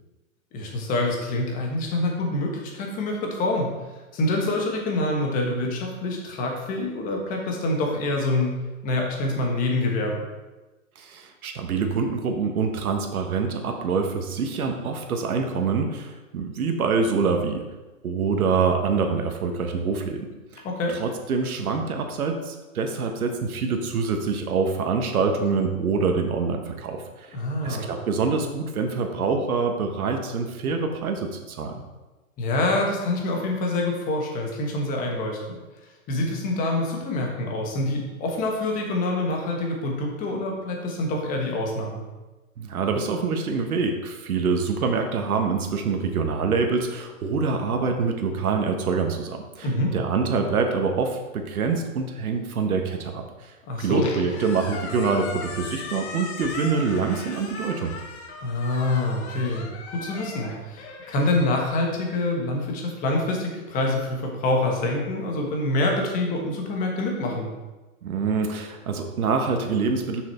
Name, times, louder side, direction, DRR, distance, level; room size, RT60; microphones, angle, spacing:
voice 1, 0.5-3.7 4.1-8.6 8.8-10.3 20.6-21.0 27.3-27.9 32.4-35.4 36.1-42.0 49.6-49.9 53.7-54.1 58.4-67.5, left 2 dB, 20° left, 1 dB, 1.2 m, -26 dB
voice 2, 11.0-17.6 18.0-20.3 20.5-20.6 20.9-27.3 27.6-31.8 42.6-53.5 53.8-57.9 68.0-70.2, right 5 dB, 90° right, 4 dB, 1.3 m, -25 dB
Squeak, 53.8-62.1, left 4 dB, 50° left, 1.1 m, -38 dB
6.4 x 6.2 x 4.4 m, 1.2 s
hypercardioid pair, 155°, 42 cm